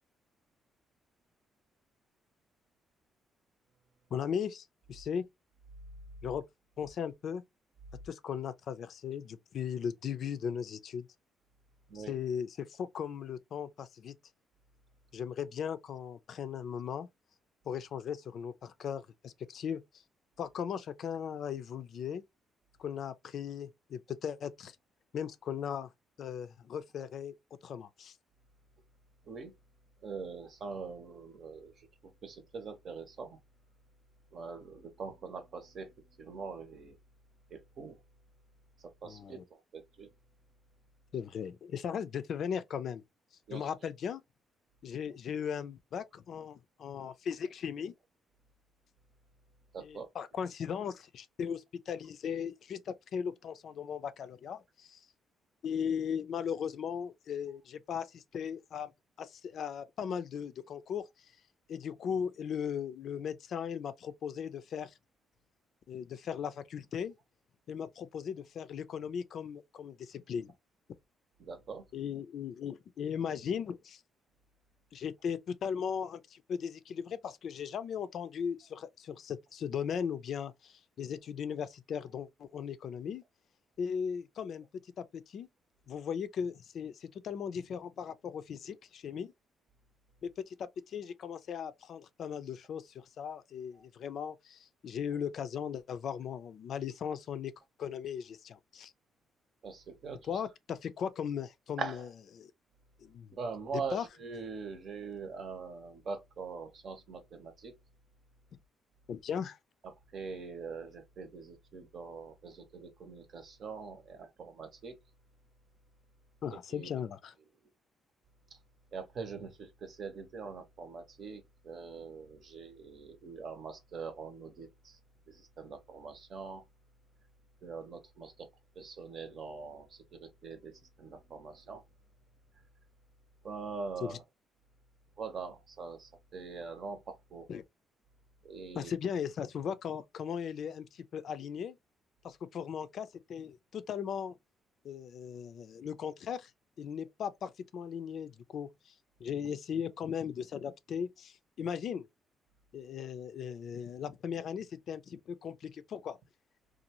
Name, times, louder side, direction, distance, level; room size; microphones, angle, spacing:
voice 1, 4.1-5.2 6.2-6.4 6.8-7.4 8.0-11.1 11.9-14.1 15.1-17.1 17.7-19.8 20.4-22.2 22.8-24.8 25.1-25.9 26.2-27.3 27.6-28.1 39.0-39.4 41.1-43.0 43.5-44.2 44.8-47.9 49.8-55.0 55.6-58.9 59.2-61.3 61.7-64.9 65.9-67.1 67.7-70.5 71.9-74.0 74.9-83.2 83.8-84.7 85.0-85.5 85.9-89.3 90.2-97.5 97.8-98.9 100.3-102.0 102.3-102.5 103.0-103.4 103.7-104.1 109.1-109.6 116.4-117.3 134.0-134.2 137.5-137.6 138.7-141.8 142.2-144.4 144.8-146.5 146.8-148.9 149.2-152.1 152.7-156.2, left 7 dB, 65° left, 0.4 m, -38 dB
voice 2, 30.0-31.7 32.2-33.4 34.3-37.0 37.5-37.9 39.0-39.4 39.7-40.1 43.5-43.7 49.7-50.1 71.4-71.8 99.6-100.3 101.8-102.1 103.3-107.7 110.1-115.0 116.5-116.9 118.9-125.0 125.3-126.6 127.6-128.5 128.8-131.8 133.4-134.2 135.2-137.5 138.4-138.9, right 5 dB, 55° right, 0.9 m, -43 dB
2.6 x 2.3 x 2.8 m
cardioid pair, 90°, 0 cm